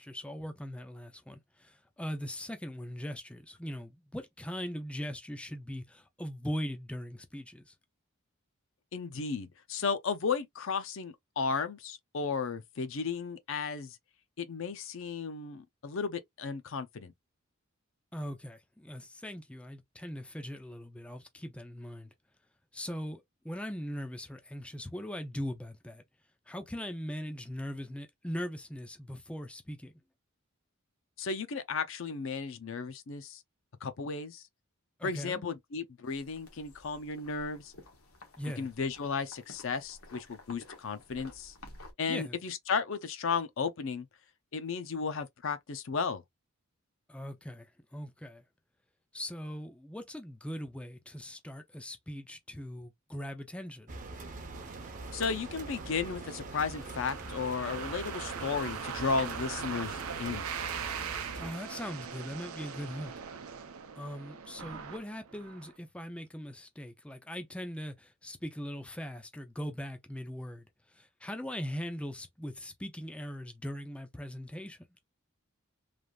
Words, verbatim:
So I'll work on that last one. Uh, the second one, gestures. You know, what kind of gestures should be avoided during speeches? Indeed. So avoid crossing arms or fidgeting as it may seem a little bit unconfident. Okay, uh, thank you. I tend to fidget a little bit. I'll keep that in mind. So, when I'm nervous or anxious, what do I do about that? How can I manage nervousness nervousness before speaking? So you can actually manage nervousness a couple ways. For Okay. example, deep breathing can calm your nerves. You Yeah. can visualize success, which will boost confidence. And Yeah. if you start with a strong opening, it means you will have practiced well. Okay. Okay. So, what's a good way to start a speech to grab attention? So you can begin with a surprising fact or a relatable story to draw listeners in. Oh, that sounds good. That might be a good hook. Um, so what happens if I make a mistake? Like I tend to speak a little fast or go back mid-word. How do I handle s- with speaking errors during my presentation?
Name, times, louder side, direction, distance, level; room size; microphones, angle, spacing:
voice 1, 0.0-7.8 18.1-22.1 22.7-26.0 26.5-29.9 35.0-35.4 38.4-38.7 42.0-42.4 47.1-48.4 49.1-53.9 61.4-63.1 64.0-74.9, equal, 5° left, 0.4 m, -40 dB
voice 2, 8.9-14.0 14.4-17.1 31.2-33.4 33.8-34.4 35.0-37.7 38.6-41.5 42.0-44.1 44.5-46.2 55.1-60.5, left 5 dB, 65° left, 0.5 m, -34 dB
sound 1, 36.1-41.9, left 2 dB, 85° left, 1.1 m, -53 dB
Rain and thunder in Beijing, 53.9-61.5, right 3 dB, 40° right, 0.7 m, -43 dB
sound 2, 54.5-65.7, right 7 dB, 85° right, 0.6 m, -41 dB
3.3 x 2.4 x 2.3 m
head